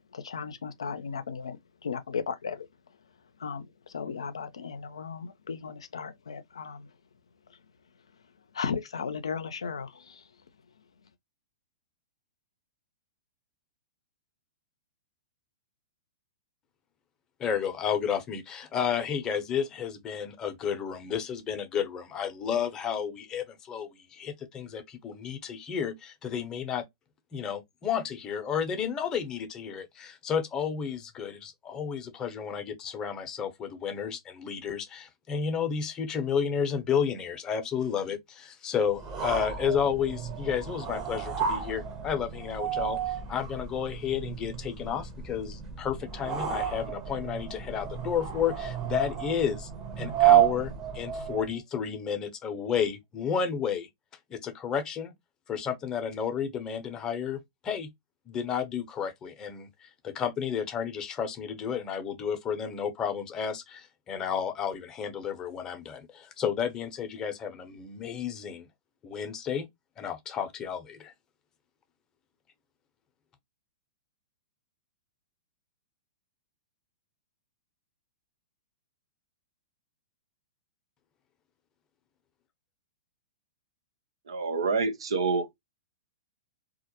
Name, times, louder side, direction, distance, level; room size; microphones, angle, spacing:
voice 1, 0.1-2.7 3.4-6.9 7.5-7.6 8.5-10.3, left 6 dB, 85° left, 0.4 m, -36 dB
voice 2, 17.4-26.8 27.3-43.0 43.3-49.7 50.0-53.9 54.3-55.1 55.5-57.9 58.3-59.7 60.0-68.7 69.0-69.7 70.0-71.1, left 7 dB, 25° left, 0.7 m, -32 dB
sound 1, 39.0-51.5, right 11 dB, 25° right, 0.9 m, -30 dB
voice 3, 84.3-85.6, right 4 dB, 80° right, 0.7 m, -27 dB
2.3 x 2.0 x 2.9 m
hypercardioid pair, 125°, 3 cm